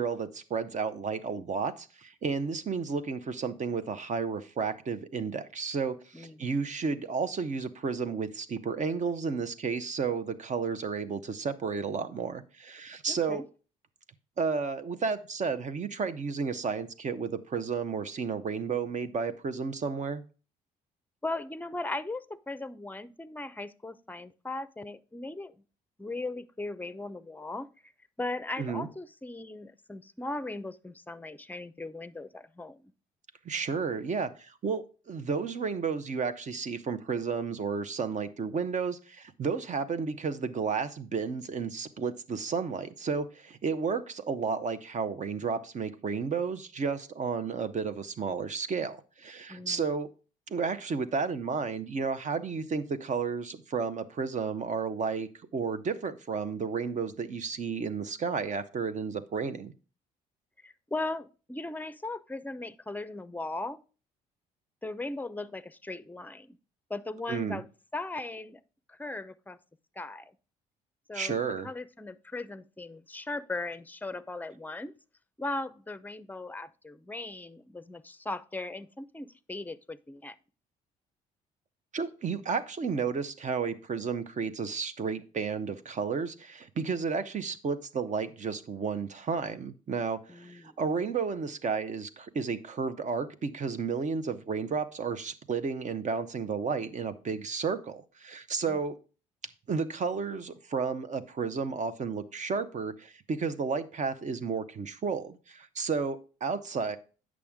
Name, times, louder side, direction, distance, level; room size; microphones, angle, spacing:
voice 1, 0.0-13.4 14.4-20.2 28.6-28.9 33.4-50.1 50.5-59.7 67.3-67.6 71.1-71.7 81.9-99.0 99.7-107.0, right 5 dB, 45° right, 0.9 m, -32 dB
voice 2, 13.1-13.5 21.2-25.6 26.0-27.7 28.2-32.8 49.5-49.8 60.6-63.8 64.8-66.6 66.9-67.6 67.9-68.6 68.9-69.6 70.0-70.3 71.1-74.9 75.4-80.4 90.3-90.7 98.6-98.8, left 2 dB, 10° left, 0.6 m, -38 dB
8.4 x 6.2 x 3.6 m
supercardioid pair, 65°, 18 cm